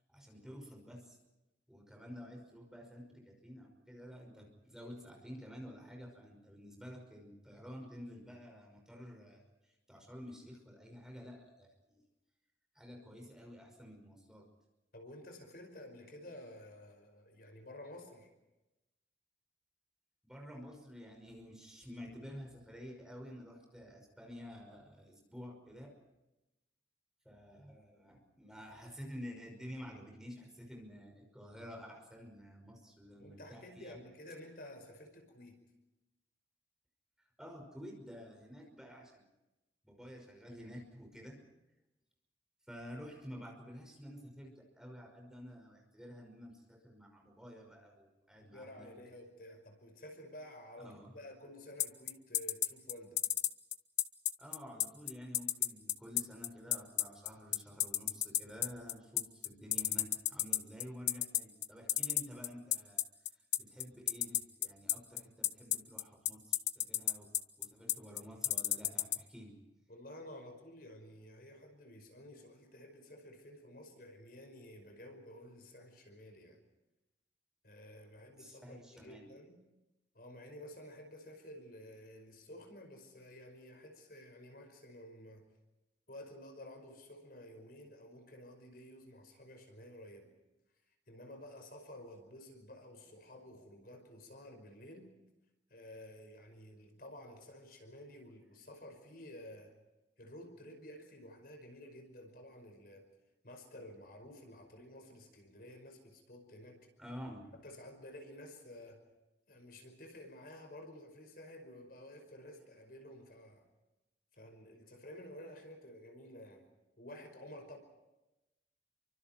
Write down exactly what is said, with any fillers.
عشان توصل بس. وكمان لو عايز تروح بقى سانت كاترين او كده، لا انت بتزود ساعتين كمان ولا حاجه. فانت بالنسبه لك الطيران تنزل بقى مطار آه، بتاع شرم الشيخ ولا اي حاجه، لا يعني حاجه كويسه قوي احسن من المواصلات. طب وانت سافرت قبل كده آه، يعني بره مصر؟ بره مصر يعني مش معتبرها سفريه قوي. انا رحت اسبانيا اسبوع كده، فما حسيت ان الدنيا ما عجبتنيش. حسيت ان القاهره احسن، مصر وانت مرتاح حكيت لي قبل فيها. كده ان انت سافرت الكويت. اه الكويت ده هناك بقى عشان بابايا شغال هناك وكده، فروحت. ما بعتبرهاش ان انا سافرت قوي على قد انا بعتبرها ان انا مسافر مع بابايا بقى وقاعد زيارة معاه هناك عائلية وكده. وبتاع. طب بتسافر بقى على طول اه بقى كل سنة الكويت آه، تشوف والدك؟ اه على طول يعني ممكن كل سنة كده اطلع شهر شهر ونص كده، اشوف الدنيا هناك عاملة ازاي وارجع تاني. طب احكي لي انت بقى، انت بتحب ايه يعني؟ اكتر حتة بتحب تروحها في مصر تسافرها، و- وسافرت برا مصر ولا لا؟ احكي لي. والله أنا على طول يعني أي حد بيسألني سؤال تحب تسافر فين في مصر عمياني بجاوب بقول الساحل الشمالي يعني. أه بحب السفر الساحل فيه الشمالي. جدا. اه مع اني مثلا احب اسافر ل- للسخنة، بس يعني احس يعني ماكسيمم الوقت اللي اقدر اقعده في السخنة يومين، او ممكن اقضي دي يوز مع اصحابي عشان هي قريبة. انما بقى سفر واتبسط بقى والصحاب وخروجات وسهر بالليل، آه يعني طبعا الساحل الشمالي وال- والسفر فيه آه الرود تريب يكفي لوحدها جميلة جدا. طبعا الماستر المعروف اللي على طريق مصر اسكندرية الناس بتسبوت هناك. اه حتى ساعات بلاقي ناس آه مش متفق معاها برضو مسافرين الساحل وببقى واقف في الريست اقابلهم. ف فالسفرية من اولها لاخرها بتبقى جميلة يعني. وواحد عمر طبعا.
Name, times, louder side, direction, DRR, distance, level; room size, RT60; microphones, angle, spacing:
voice 1, 0.1-1.2 1.7-12.0 12.7-14.5 20.2-25.9 27.2-34.0 37.2-39.3 39.8-41.5 42.7-48.9 50.8-51.2 54.4-63.0 63.3-69.6 78.3-79.3 107.0-107.5, equal, 5° right, 1 dB, 5.6 m, -50 dB
voice 2, 14.9-18.3 33.2-35.6 48.4-53.2 69.9-76.6 77.6-79.6 80.1-85.5 86.1-90.3 91.1-95.2 95.7-99.8 100.2-103.1 103.4-106.9 107.6-109.0 109.5-113.7 114.3-116.7 117.0-117.8, left 1 dB, 55° left, 5 dB, 5.4 m, -52 dB
sound 1, 51.8-69.2, left 13 dB, 75° left, 1.1 m, -31 dB
30.0 x 25.0 x 4.6 m, 0.97 s
head